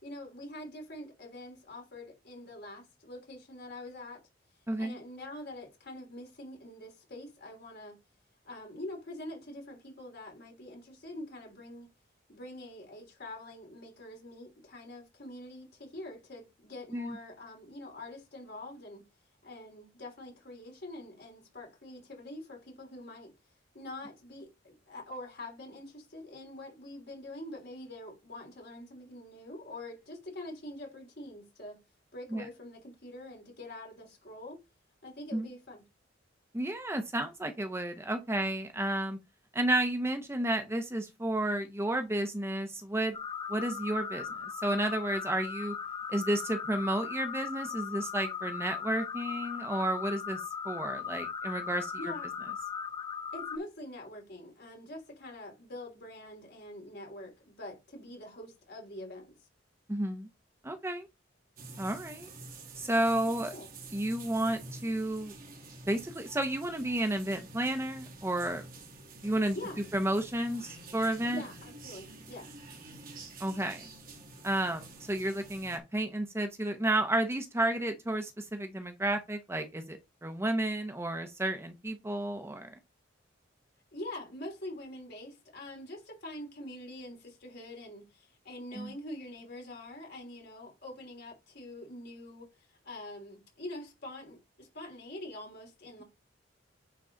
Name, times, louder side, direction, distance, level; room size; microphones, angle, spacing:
voice 1, 0.0-4.2 4.8-8.0 8.4-11.9 12.3-19.0 19.4-23.3 23.7-31.8 32.1-34.6 35.0-35.8 52.0-52.3 53.3-59.4 63.2-63.7 69.5-69.9 71.2-72.5 83.9-96.0, left 1 dB, 55° left, 3.5 m, -45 dB
voice 2, 4.7-5.0 16.9-17.2 32.3-32.5 35.3-35.5 36.5-39.2 39.5-43.1 43.5-44.3 44.6-45.7 46.1-51.9 59.9-60.3 60.6-61.1 61.8-62.3 62.8-63.5 63.9-65.3 65.9-68.6 69.2-69.6 69.9-71.4 73.4-73.8 74.4-82.7 88.7-88.9, right 1 dB, 15° right, 0.7 m, -32 dB
sound 1, 43.1-53.6, left 6 dB, 25° left, 0.5 m, -38 dB
sound 2, 61.6-75.8, right 3 dB, 50° right, 2.5 m, -48 dB
9.2 x 3.8 x 3.9 m
head